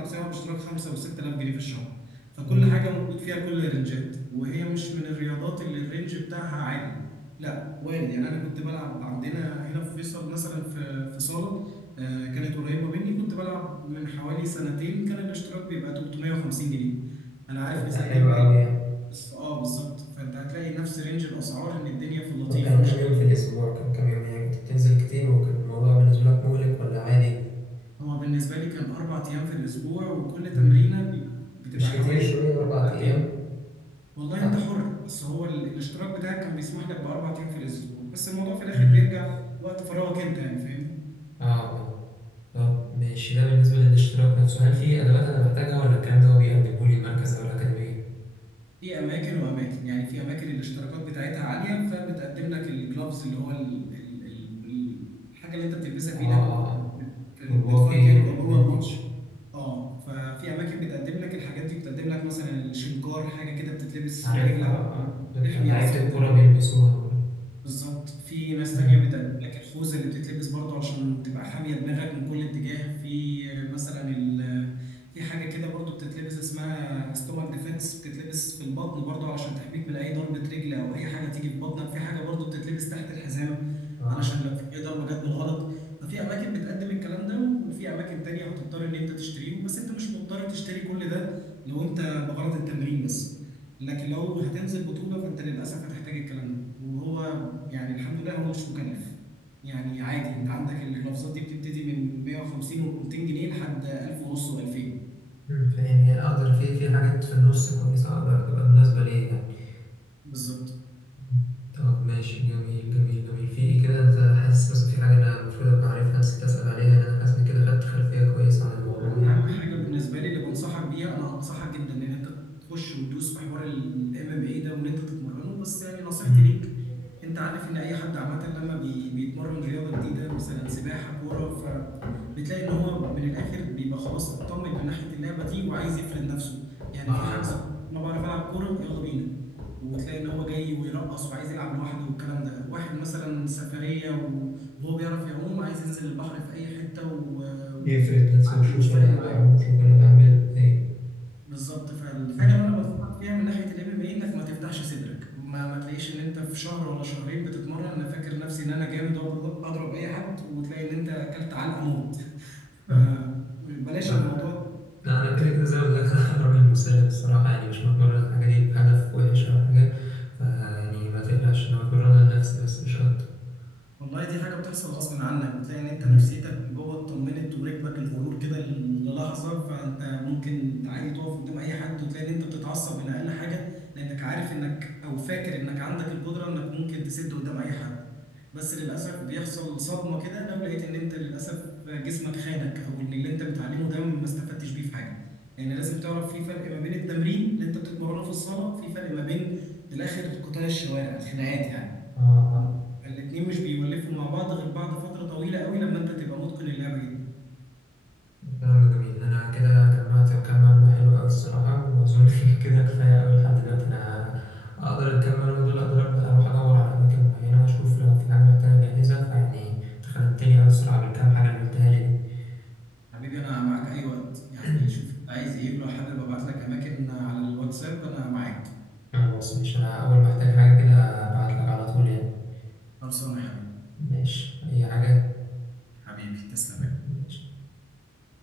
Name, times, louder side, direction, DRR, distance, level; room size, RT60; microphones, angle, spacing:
voice 1, 0.0-1.8 2.1-6.9 7.4-17.0 17.5-18.4 19.1-23.1 28.0-31.2 31.6-32.4 32.8-33.2 34.2-39.2 39.6-40.9 48.8-55.1 55.3-56.4 56.7-57.1 57.4-59.0 59.5-66.4 67.6-69.2 69.5-91.3 91.6-93.3 93.8-99.1 99.6-104.9 110.2-110.7 118.9-122.3 122.7-126.6 127.2-131.9 132.3-137.6 137.9-139.3 139.8-148.2 148.5-149.4 151.5-164.6 165.4-165.6 174.0-183.6 183.9-187.9 188.5-195.1 195.6-201.9 202.6-202.7 203.0-207.2 223.1-228.7 233.0-233.7 236.0-236.9, right 1 dB, 50° right, -1 dB, 0.5 m, -31 dB
voice 2, 2.5-2.8 17.8-18.8 22.5-27.4 30.5-30.9 31.7-33.3 34.4-34.5 38.7-39.0 41.4-41.9 42.5-48.0 56.0-56.8 57.5-58.8 64.2-65.1 65.3-67.2 68.7-69.0 84.0-84.3 105.5-109.8 111.2-111.4 111.7-119.4 126.2-126.5 137.0-137.4 147.8-150.8 152.4-152.6 162.9-163.1 164.1-164.4 165.0-173.1 176.0-176.3 202.2-202.8 208.5-222.5 224.6-224.9 229.1-232.3 234.0-235.2 236.8-237.4, left 1 dB, 40° left, -3 dB, 0.6 m, -19 dB
sound 1, 112.2-120.8, equal, 85° right, 0.8 m, -42 dB
sound 2, 126.3-129.7 129.9-130.9 131.3-133.6 134.0-135.0 135.4-136.3 136.8-139.1 139.5-140.5 141.0-141.1, left 1 dB, 65° left, 0.9 m, -37 dB
2.4 x 2.4 x 2.7 m, 1.3 s
head